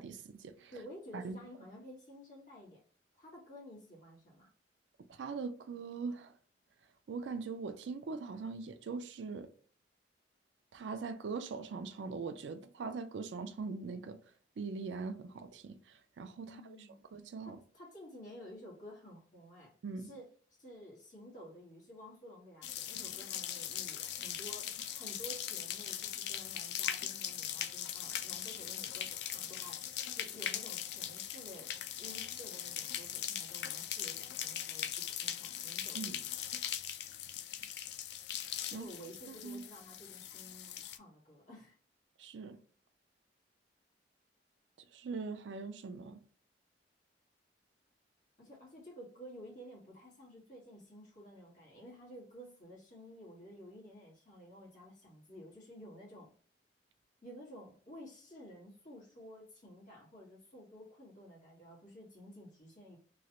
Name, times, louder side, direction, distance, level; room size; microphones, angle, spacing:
voice 1, 0.0-0.7 1.1-1.4 5.1-6.4 7.1-9.5 10.7-14.2 14.6-16.8 17.1-17.6 19.8-20.1 35.9-36.2 38.7-38.9 39.3-39.6 42.2-42.6 44.9-46.2, right 4 dB, 80° right, 0.4 m, -41 dB
voice 2, 0.7-2.8 3.1-4.5 16.4-17.0 17.4-20.3 20.6-29.8 30.2-31.7 32.0-36.3 38.7-41.8 48.4-56.3 57.2-63.0, equal, 45° left, 1.4 m, -52 dB
sound 1, 22.6-41.0, left 10 dB, 65° left, 0.3 m, -40 dB
3.1 x 2.3 x 2.9 m
head